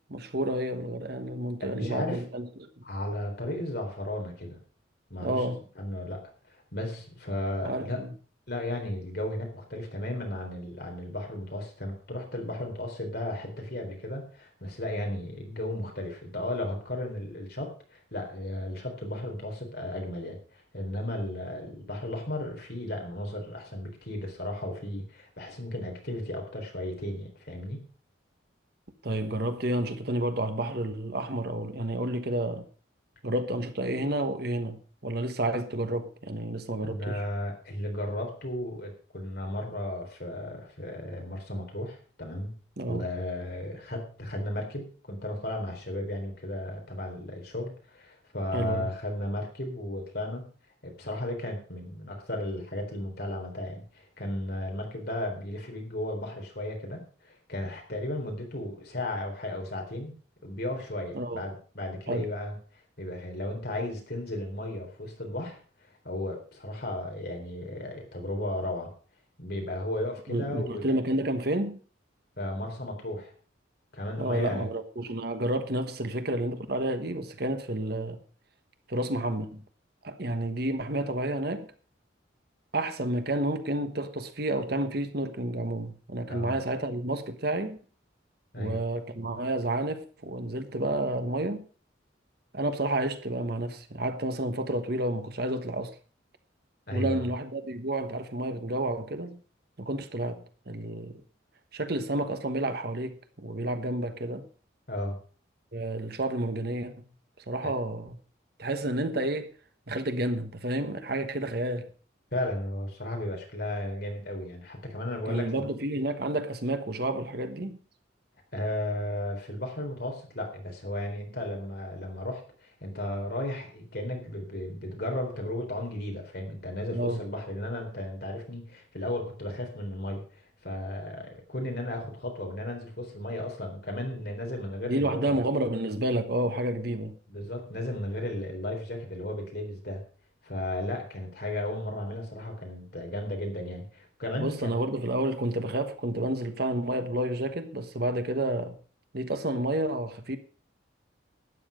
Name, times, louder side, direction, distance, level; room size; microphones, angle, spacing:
voice 1, 0.1-2.8 5.2-5.6 7.6-8.1 29.0-32.7 33.2-37.2 42.8-43.0 48.5-48.9 61.1-61.4 62.1-62.3 70.3-71.8 74.2-78.2 78.9-79.6 80.0-81.7 82.7-87.8 88.6-91.7 92.5-95.9 96.9-99.4 99.8-101.2 101.7-104.4 105.7-106.9 107.5-108.1 108.6-109.5 109.9-111.9 115.3-117.8 126.9-127.2 134.8-137.1 144.4-148.7 149.1-150.4, right 1 dB, 55° right, 1.2 m, -30 dB
voice 2, 1.6-2.2 2.8-4.6 5.1-5.5 5.8-6.2 6.5-8.1 8.5-27.8 36.8-42.6 42.9-50.5 50.8-60.1 60.4-62.6 63.0-65.6 66.0-68.9 69.4-71.0 72.4-73.3 73.9-74.7 86.3-86.5 88.5-88.8 96.9-97.3 104.9-105.2 107.6-107.7 112.3-115.7 118.5-135.4 137.3-140.0 140.4-144.8, left 1 dB, 55° left, 3.9 m, -35 dB
12.5 x 9.8 x 5.1 m
head